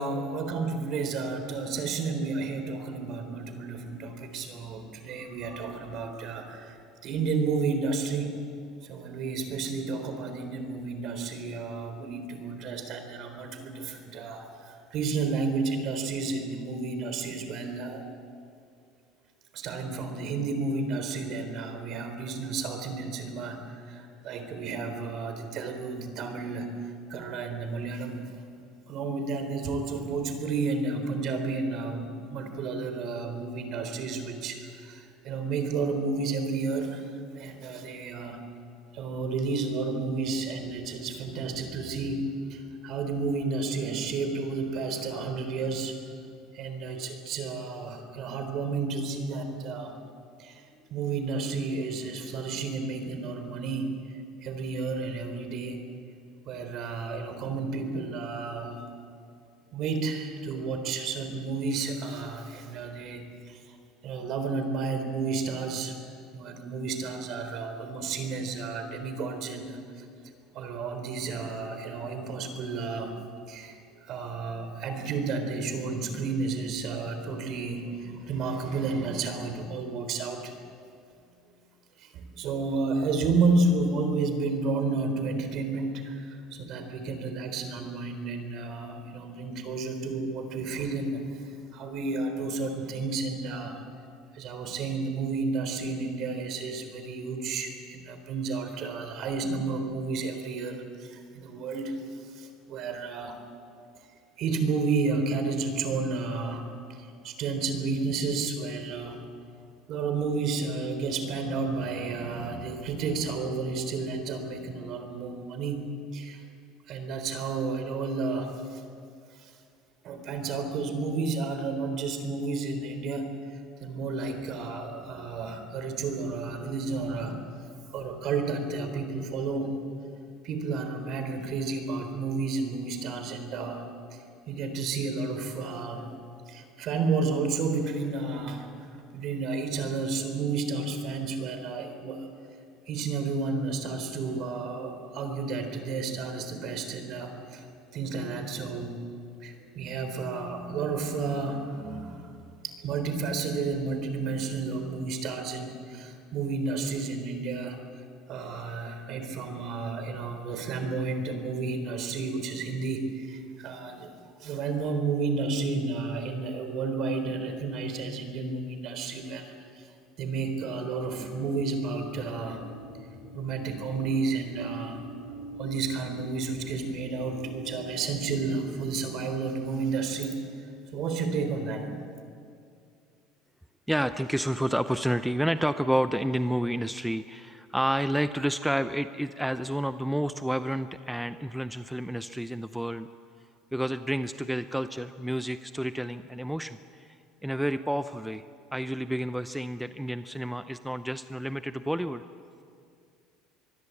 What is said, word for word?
Uh, welcome to today's uh, t- session, and we are here talking about multiple different topics. So today we are talking about uh, the Indian movie industry. So when we especially talk about the Indian movie industry, uh, we need to address that there are multiple different uh, regional language industries in the movie industry as well. Uh, starting from the Hindi movie industry, then uh, we have regional South Indian cinema, like we have uh, the Telugu, the Tamil, Kannada, and the Malayalam. Along with that, there's also Bhojpuri and uh, Punjabi and uh, multiple other uh, movie industries which you know make a lot of movies every year, and uh, they uh, you know, release a lot of movies, and it's, it's fantastic to see how the movie industry has shaped over the past uh, hundred years, and uh, it's, it's uh, you know, heartwarming to see that. Uh, movie industry is, is flourishing and making a lot of money every year and every day, where uh, you know common people uh, wait to watch certain movies, uh, and uh, they you know love and admire the movie stars, where the movie stars are uh, almost seen as uh, demigods, and all, all these uh, you know impossible uh, uh, attitude that they show on screen is, is uh, totally remarkable, and that's how it all works out. So, uh, as humans, we've always been drawn uh, to entertainment so that we can relax and unwind, and uh, you know bring closure to what we feel and how we uh, do certain things. And uh, as I was saying, the movie industry in India is, is very huge. It uh, brings out uh, the highest number of movies every year in the world, where uh, each movie uh, carries its own uh, strengths and weaknesses, where uh, a lot of movies uh, get spanned out by uh, the critics, however, it still ends up making a lot of more money, and that's how it all uh, pans out. Because movies are uh, not just movies in India; they're more like uh, uh, a ritual or a religion or a, or a cult that uh, people follow. People are mad and crazy about movies and movie stars, and uh, you get to see a lot of uh, fan wars also between. Uh, between uh, each other's movie stars fans, where uh, w- each and everyone uh, starts to uh, argue that their star is the best, and uh, things like that. So we have uh, a lot of uh, multifaceted and multidimensional of movie stars and movie industries in India, uh, right from uh, you know the flamboyant movie industry, which is Hindi, uh, the well-known movie industry in, uh, in uh, worldwide uh, recognized as Indian movie industry, where they make a lot of movies about uh, romantic comedies and uh, all these kind of movies which gets made out, which are essential for the survival of the movie industry. So, what's your take on that? Yeah, thank you so much for the opportunity. When I talk about the Indian movie industry, I like to describe it it as, as one of the most vibrant and influential film industries in the world because it brings together culture, music, storytelling, and emotion in a very powerful way. I usually begin by saying that Indian cinema is not just you know, limited to Bollywood.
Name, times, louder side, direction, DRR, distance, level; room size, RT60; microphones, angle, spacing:
voice 1, 0.0-8.3 8.8-18.0 19.5-28.2 28.9-37.1 37.3-38.4 38.9-46.0 46.5-50.0 50.4-53.9 54.4-55.8 56.5-58.8 59.7-63.8 64.0-66.0 66.3-70.1 70.5-73.1 73.5-80.5 82.0-93.8 94.3-103.4 104.4-109.2 109.9-115.8 116.1-116.4 116.9-118.8 119.3-119.5 120.0-123.4 123.8-127.5 127.9-129.8 130.4-133.8 134.1-136.1 136.5-138.7 139.1-142.3 142.9-147.7 147.9-149.0 149.4-152.3 152.6-157.8 158.3-169.9 170.2-172.6 173.3-175.0 175.6-180.5 180.9-181.9, right 4 dB, 50° right, 7 dB, 3.8 m, -31 dB
sound 1, 171.0-179.2, equal, 65° right, 5.3 m, -43 dB
voice 2, 183.9-193.1 193.7-197.1 197.4-198.4 198.7-202.2, equal, ahead, 10 dB, 0.6 m, -30 dB
25.0 x 21.0 x 8.5 m, 2.4 s
cardioid pair, 145°, 0 cm